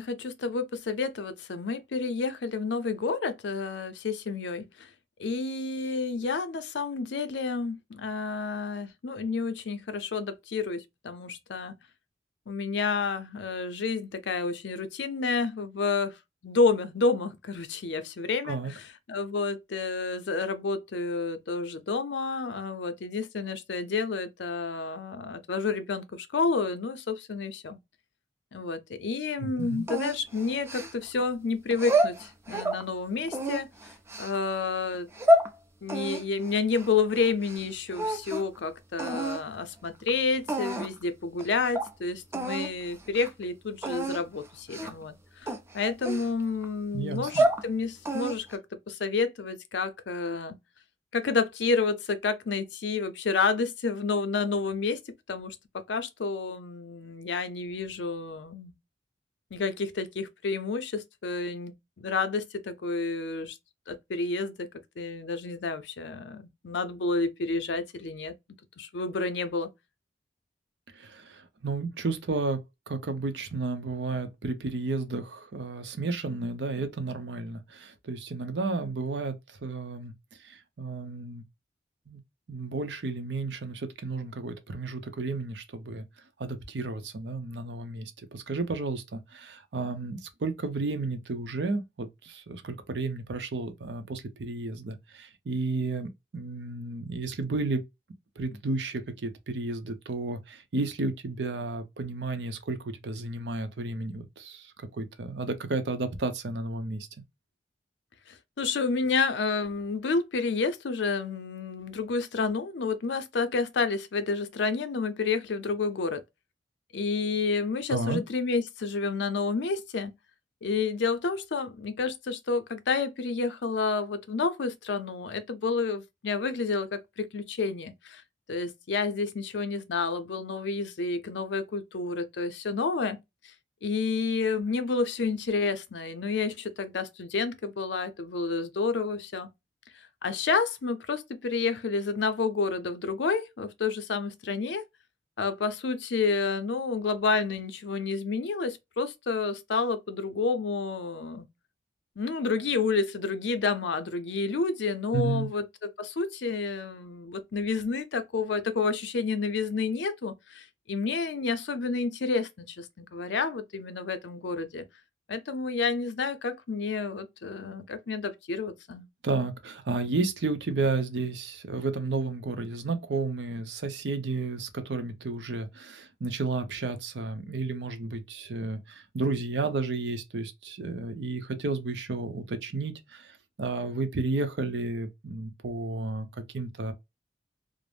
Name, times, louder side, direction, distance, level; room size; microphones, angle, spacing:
voice 1, 0.0-4.9 5.2-11.8 12.5-16.2 16.4-27.8 28.5-33.9 34.2-35.1 35.8-50.6 51.1-55.0 55.3-58.7 59.5-63.6 63.9-64.7 65.0-68.3 68.8-69.7 108.3-116.2 116.9-120.1 120.6-128.2 128.5-133.2 133.8-139.5 140.2-144.8 145.4-151.5 152.2-164.9 165.3-169.1, left 4 dB, 85° left, 0.5 m, -30 dB
voice 2, 29.4-29.8 46.9-47.4 71.0-72.6 72.9-79.4 79.6-80.1 80.4-81.4 82.1-82.2 82.5-86.0 86.4-97.8 98.4-104.7 105.0-107.1 117.9-118.2 155.1-155.5 169.2-183.3 183.6-186.9, right 3 dB, 70° right, 0.6 m, -32 dB
sound 1, 29.9-31.2 31.7-32.8 33.3-34.4 34.9-35.5 35.9-37.7 37.9-38.6 39.0-39.4 40.1-40.2 40.5-41.0 41.4-41.5 41.7-41.9 42.3-42.7 43.0-43.3 43.8-44.2 44.7-45.0 45.5-46.6 47.1-47.6 48.0-48.6, right 1 dB, 15° right, 0.5 m, -28 dB
2.5 x 2.0 x 3.2 m
head